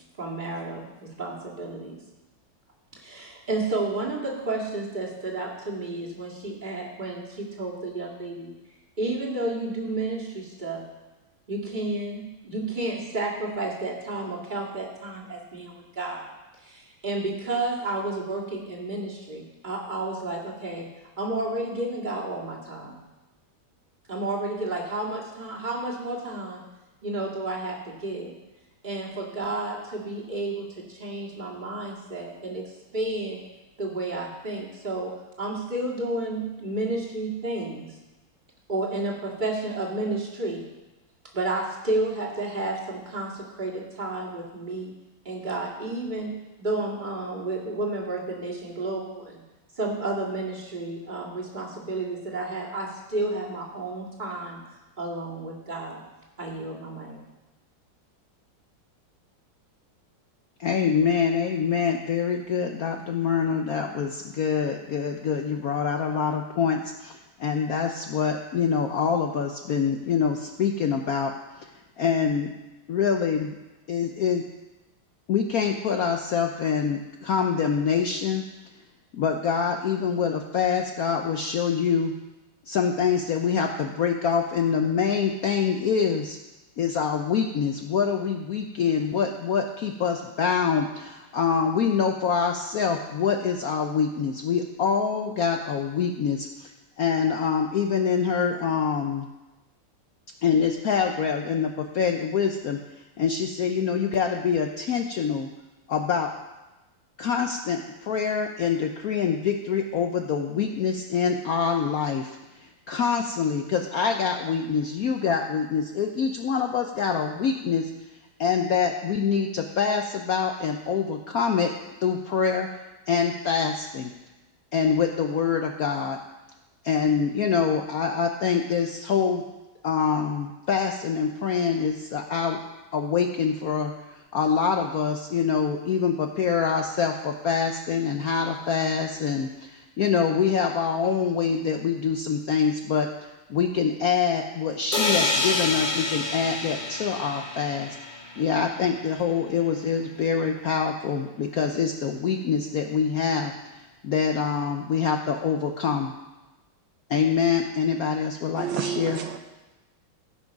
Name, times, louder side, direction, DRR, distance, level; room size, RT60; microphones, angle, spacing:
voice 1, 0.2-2.0 3.0-8.5 9.0-10.8 11.5-16.3 16.6-20.9 21.2-23.0 24.1-26.7 27.0-28.4 28.8-33.4 33.8-35.1 35.4-37.9 38.7-40.7 41.3-44.9 45.3-49.4 49.8-54.6 55.0-56.0 56.4-57.2, right 2 dB, 25° right, -3 dB, 2.0 m, -31 dB
voice 2, 60.6-71.3 71.6-71.7 72.0-72.5 72.9-73.5 73.9-74.4 75.3-78.4 79.1-82.1 82.7-86.4 86.8-96.7 97.0-99.3 100.4-102.8 103.2-105.5 105.9-106.3 107.2-117.9 118.4-121.7 122.0-122.7 123.1-124.1 124.7-126.2 126.8-129.4 129.8-132.6 132.9-133.9 134.3-156.1 157.1-159.2, left 6 dB, 65° left, 4 dB, 0.9 m, -25 dB
sound 1, 144.9-148.7, left 2 dB, 35° left, 1.0 m, -28 dB
voice 3, 158.6-159.4, right 8 dB, 80° right, 7 dB, 1.6 m, -30 dB
16.5 x 6.0 x 5.2 m, 1.1 s
omnidirectional pair, 2.1 m